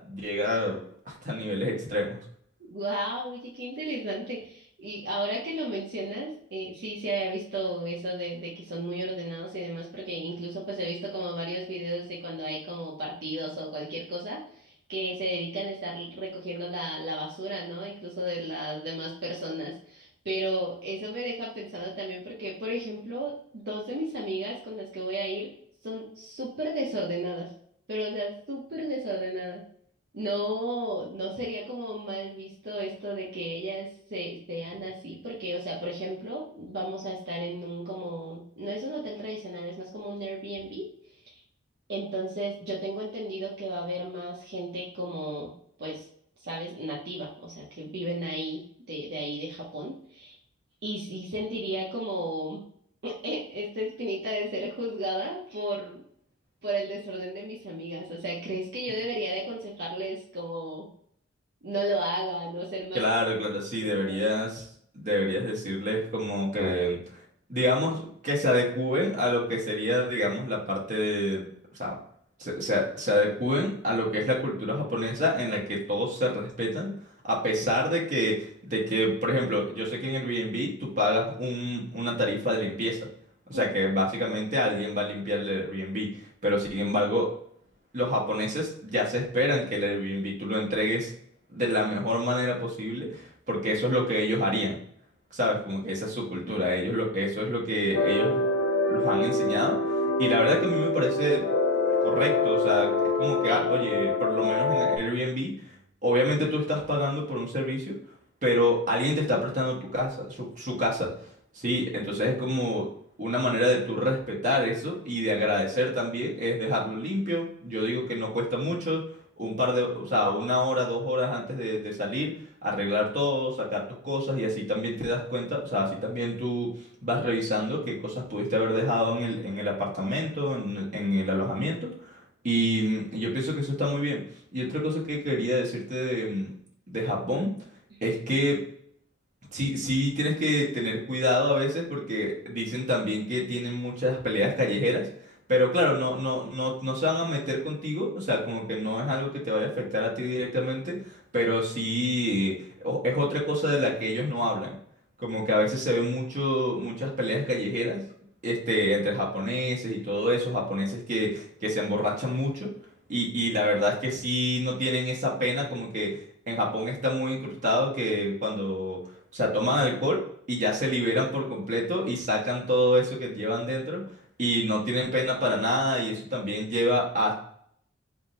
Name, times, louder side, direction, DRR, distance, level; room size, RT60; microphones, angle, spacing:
voice 1, 0.1-0.8 1.1-2.2 62.9-64.6 64.9-67.0 67.5-68.0 68.2-71.5 71.8-72.0 72.4-76.9 77.3-83.0 83.5-86.1 86.4-87.3 87.9-91.1 91.5-94.8 95.3-98.4 98.9-99.8 100.2-101.4 102.0-102.9 103.2-105.5 106.0-107.9 108.4-111.1 111.5-112.9 113.2-119.0 119.4-122.3 122.6-126.7 127.0-132.2 132.4-134.2 134.5-136.5 136.9-137.5 138.0-138.6 139.5-145.0 145.5-154.7 155.2-158.0 158.4-162.7 163.1-166.2 166.5-169.0 169.3-170.2 170.5-174.0 174.4-177.3, left 1 dB, 40° right, -2 dB, 1.1 m, -27 dB
voice 2, 2.7-25.5 25.8-27.5 27.9-29.6 30.1-40.9 41.3-41.4 41.9-45.5 45.8-46.1 46.4-48.6 48.9-50.4 50.8-52.6 53.0-56.0 56.6-60.9 61.6-63.0 63.8-64.3 83.5-83.6 103.4-103.6 138.1-138.2, right 1 dB, 60° right, -4 dB, 0.8 m, -33 dB
sound 1, 97.9-105.0, left 3 dB, 65° left, 0.7 m, -25 dB
3.5 x 2.6 x 4.1 m, 0.64 s
head